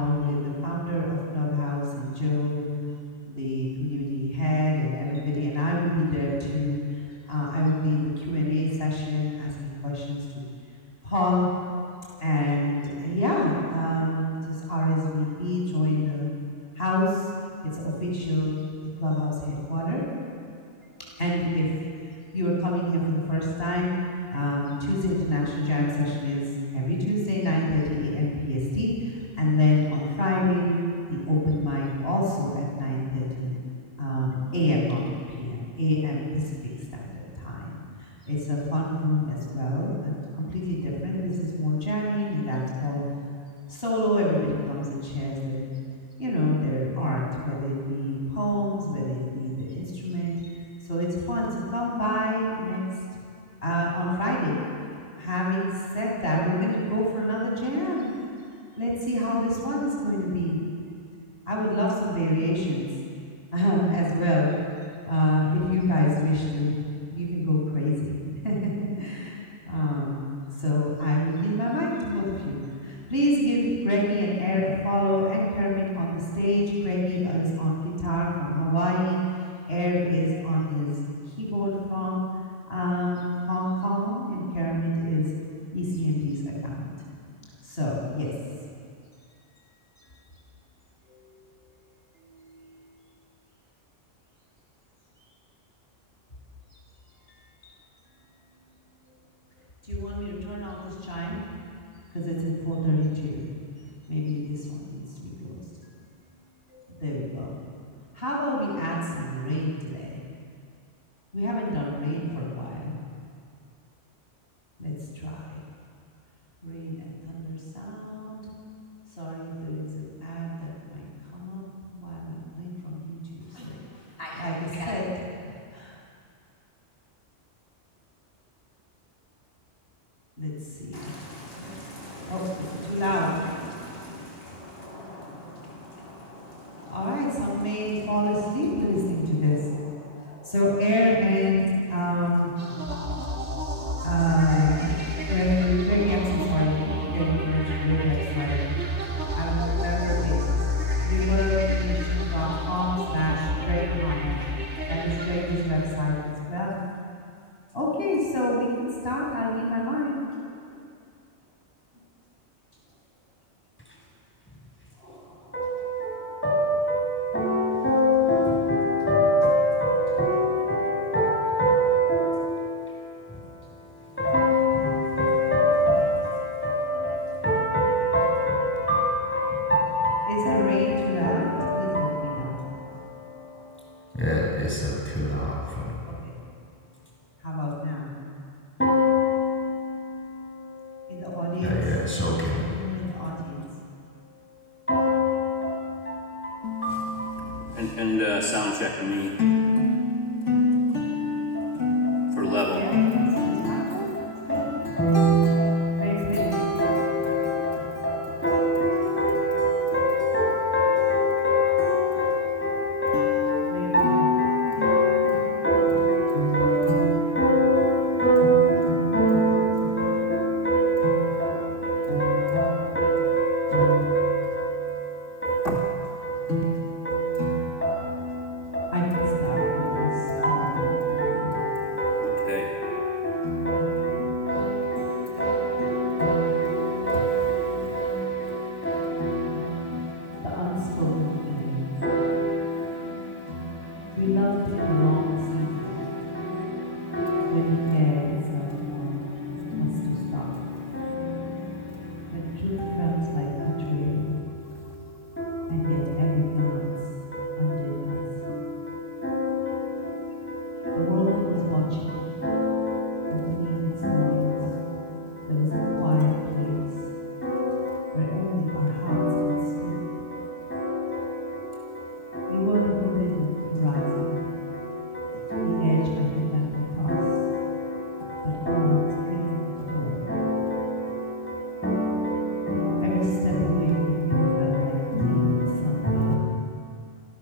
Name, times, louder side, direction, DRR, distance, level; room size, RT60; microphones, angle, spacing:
voice 1, 0.0-2.7 3.2-6.8 7.3-10.2 11.0-16.3 16.7-17.2 17.8-18.5 19.0-20.5 20.9-21.7 22.3-23.9 24.3-26.5 26.7-30.8 31.1-33.5 34.0-35.0 35.4-36.4 36.9-37.8 38.3-43.1 43.7-45.6 46.2-50.3 50.9-52.8 53.6-54.6 55.2-58.1 58.8-60.6 61.0-62.9 63.5-64.5 65.1-66.8 67.1-72.6 72.8-79.2 79.7-80.9 81.4-82.3 82.7-85.3 85.7-86.9 87.7-88.3 91.1-91.5 92.3-92.6 97.6-97.7 99.9-101.4 102.1-103.5 104.1-105.6 106.7-107.6 108.1-110.2 111.3-113.0 114.8-115.6 116.6-118.4 119.2-121.1 121.3-121.6 121.9-123.8 124.2-125.1 125.7-125.9 130.4-141.6 141.9-142.5 144.0-148.6 149.3-150.4 151.0-154.4 154.9-156.8 157.7-160.8 165.0-166.3 180.3-183.0 186.1-186.3 187.4-188.1 191.1-191.8 192.5-193.7 202.7-203.0 203.4-203.9 204.5-204.6 205.9-206.6 213.6-214.3 228.9-230.8 231.3-231.6 240.4-242.0 244.2-246.1 247.5-249.3 249.8-250.5 250.7-250.8 252.3-254.4 255.7-256.9 257.5-258.2 260.9-262.4 263.3-264.6 265.5-266.8 268.1-269.2 269.8-269.9 272.5-274.4 275.6-277.2 278.4-280.3 283.0-286.4, left 1 dB, 50° left, -3 dB, 7.8 m, -27 dB
sound 1, 142.6-156.2, left 1 dB, 65° right, 3.4 m, -29 dB
voice 2, 165.5-173.4 174.2-183.9 184.1-186.0 188.8-192.8 194.9-198.0 201.5-201.8 202.0-202.6 202.9-203.0 203.3-226.6 227.0-240.4 241.6-244.2 244.8-247.9 248.7-248.8 249.0-249.2 249.5-249.8 250.9-252.4 253.6-254.1 255.4-286.4, equal, 10° left, -2 dB, 7.3 m, -26 dB
voice 3, 196.6-206.0 206.3-210.7 211.0-211.4 211.8-217.6 218.4-220.3 221.0-221.6 222.1-223.2 223.7-224.2 225.6-225.8 226.5-228.9 229.2-232.7 233.4-242.2 243.0-244.5 245.1-252.4 252.8-256.4 258.5-260.9 261.6-262.4 264.6-265.4 266.2-266.3 267.1-268.1 274.2-274.9 275.3-275.6 278.2-278.9 279.8-279.9 282.8-283.0 285.1-286.4, left 2 dB, 75° left, -1 dB, 2.7 m, -31 dB
28.5 x 25.0 x 7.4 m, 2.3 s
omnidirectional pair, 1.3 m